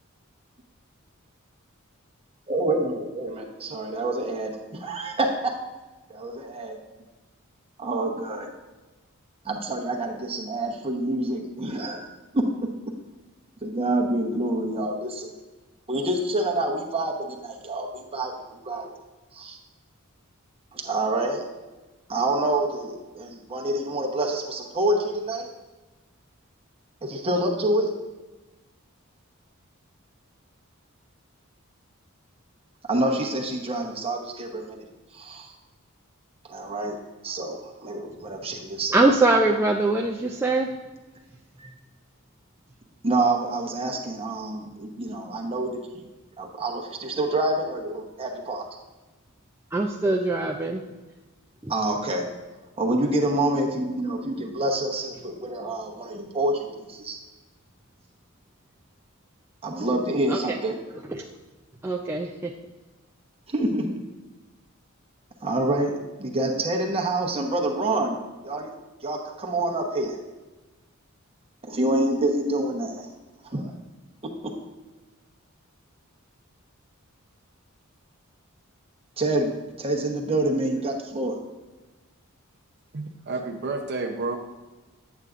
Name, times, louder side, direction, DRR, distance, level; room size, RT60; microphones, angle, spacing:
voice 1, 2.5-5.6 6.1-6.8 7.8-8.5 9.4-12.1 12.3-12.7 13.6-15.3 15.9-18.3 18.6-19.0 19.3-19.6 20.7-21.5 22.1-25.5 27.0-27.9 32.8-34.9 35.1-35.5 36.5-37.0 37.2-39.0 41.6-41.7 43.0-46.0 46.4-48.6 51.7-52.3 52.8-57.2 59.6-60.8 63.5-64.0 65.4-68.7 69.0-70.2 71.6-73.1 73.4-73.7 74.2-74.5 79.2-81.4, right 1 dB, 25° right, 1 dB, 0.9 m, -27 dB
voice 2, 38.9-40.7 49.7-50.8 51.6-51.7 60.3-60.6 61.1-61.2 61.8-62.5, right 2 dB, 10° right, -1 dB, 0.3 m, -22 dB
voice 3, 82.9-84.4, right 3 dB, 55° right, 4 dB, 0.6 m, -30 dB
8.2 x 7.8 x 2.5 m, 1.2 s
head